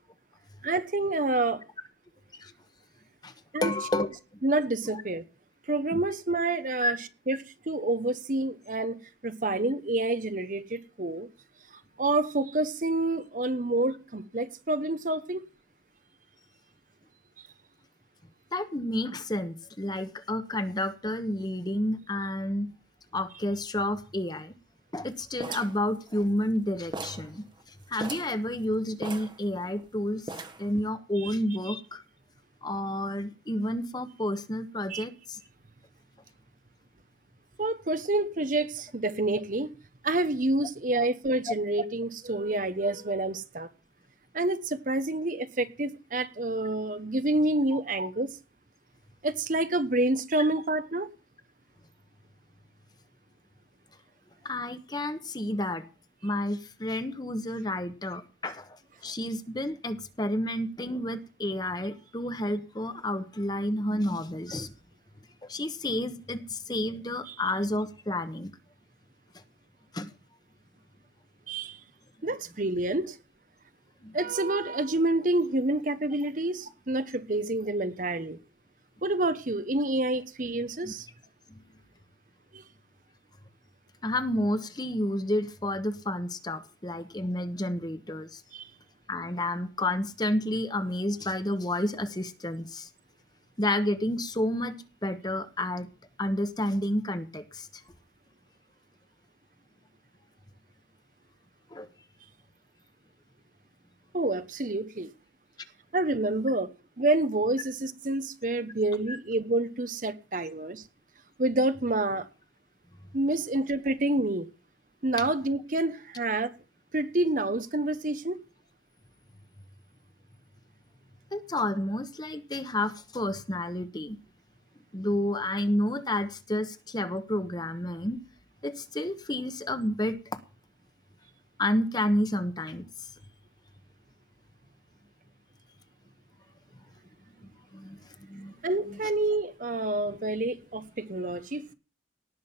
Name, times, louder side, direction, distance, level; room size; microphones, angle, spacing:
voice 1, 0.6-1.6 3.5-4.0 4.4-5.2 5.7-7.0 7.3-7.4 7.7-11.3 12.0-15.4 31.2-31.3 34.9-35.0 37.6-39.7 40.0-43.7 44.3-48.4 49.2-51.1 71.5-71.8 72.2-73.2 74.1-78.4 79.0-81.1 82.5-82.6 88.5-88.7 104.1-105.1 105.9-106.7 107.0-110.8 111.4-112.3 113.1-114.5 115.0-116.5 116.9-118.4 138.6-141.7, right 2 dB, 45° right, 1.1 m, -28 dB
voice 2, 3.6-4.1 4.9-5.0 5.9-6.0 6.8-6.9 18.5-22.7 23.1-24.5 24.9-27.4 27.9-30.3 30.6-32.0 32.6-35.4 41.0-41.1 54.4-55.8 56.2-64.7 65.4-68.5 69.9-70.1 74.0-74.1 80.8-80.9 81.5-81.6 84.0-88.4 89.1-92.9 93.6-94.7 95.0-95.9 96.2-97.8 101.7-101.9 109.1-109.2 121.3-124.2 124.9-128.2 128.6-130.2 131.6-133.1 137.4-138.6 138.9-139.0, left 1 dB, 25° left, 1.3 m, -30 dB
sound 1, 25.4-26.6 26.9-27.3 27.6-27.7 28.0-28.4 29.0-29.9 30.3-30.7, right 2 dB, 25° right, 1.3 m, -38 dB
18.5 x 6.4 x 7.3 m
head